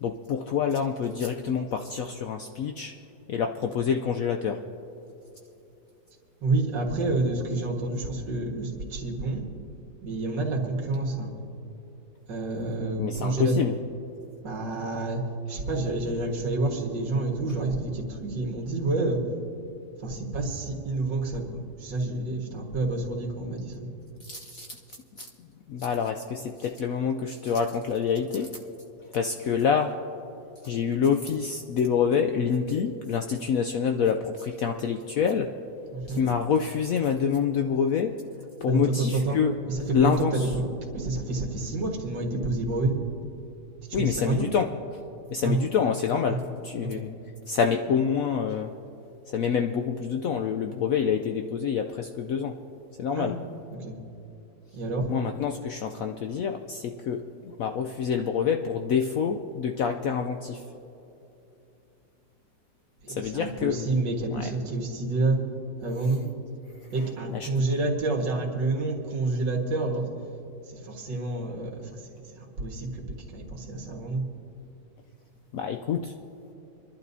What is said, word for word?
Donc pour toi, là, on peut directement partir sur un speech et leur proposer le congélateur. Oui, après, euh, de ce que j'ai entendu, je pense que le, le speech est bon, mais on a de la concurrence. Hein. Euh, mais c'est impossible. Bah, je sais pas, j'ai, j'ai, je suis allé voir chez des gens et tout, je leur ai expliqué le truc et ils m'ont dit, ouais, enfin, euh, c'est pas si innovant que ça, quoi. Ça, j'étais un peu abasourdi quand on m'a dit ça. Bah alors, est-ce que c'est peut-être le moment que je te raconte la vérité? Parce que là, j'ai eu l'Office des brevets, l'I N P I, l'Institut national de la propriété intellectuelle, qui m'a refusé ma demande de brevet pour motif que l'invention... Mais ça, ça fait ça fait six mois que je t'ai demandé de déposer le brevet. Si oui, mais ça met du temps. Mais ça met du temps, c'est normal. Tu... Ça met au moins... Euh... Ça met même beaucoup plus de temps. Le, le brevet, il a été déposé il y a presque deux ans. C'est normal. Ah, okay. Et alors ? Moi, maintenant, ce que je suis en train de te dire, c'est qu'on m'a refusé le brevet pour défaut de caractère inventif. Ça veut dire que... C'est une mécanique qui a eu cette idée-là avant nous. Et un ah, congélateur, dire avec le nom congélateur, c'est forcément... Euh, enfin, c'est, c'est impossible que quelqu'un ait pensé à ça avant nous. Bah écoute...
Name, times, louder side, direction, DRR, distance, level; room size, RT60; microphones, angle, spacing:
voice 1, 0.0-2.9 3.3-4.6 13.0-13.8 17.5-17.6 24.2-24.7 25.1-25.3 25.7-28.5 29.1-30.0 30.6-35.5 36.1-38.1 38.6-39.5 39.9-40.5 43.9-44.7 45.3-47.1 47.5-48.7 49.3-52.6 53.0-53.4 55.1-60.6 63.1-63.8 64.3-64.5 66.0-66.2 66.9-67.6 75.5-76.2, left 7 dB, 70° left, 4 dB, 0.8 m, -27 dB
voice 2, 6.4-9.5 10.0-11.3 12.3-13.5 14.4-15.2 15.5-19.2 20.0-23.8 35.9-36.3 38.7-39.4 39.7-40.6 40.9-43.0 43.9-44.5 45.4-45.6 46.3-46.5 46.8-47.0 53.1-53.4 53.7-54.0 54.7-55.1 63.0-65.4 65.8-66.3 66.9-70.1 70.6-74.3, right 2 dB, 75° right, 0 dB, 2.3 m, -28 dB
26.0 x 11.5 x 2.7 m, 2.9 s
omnidirectional pair, 2.0 m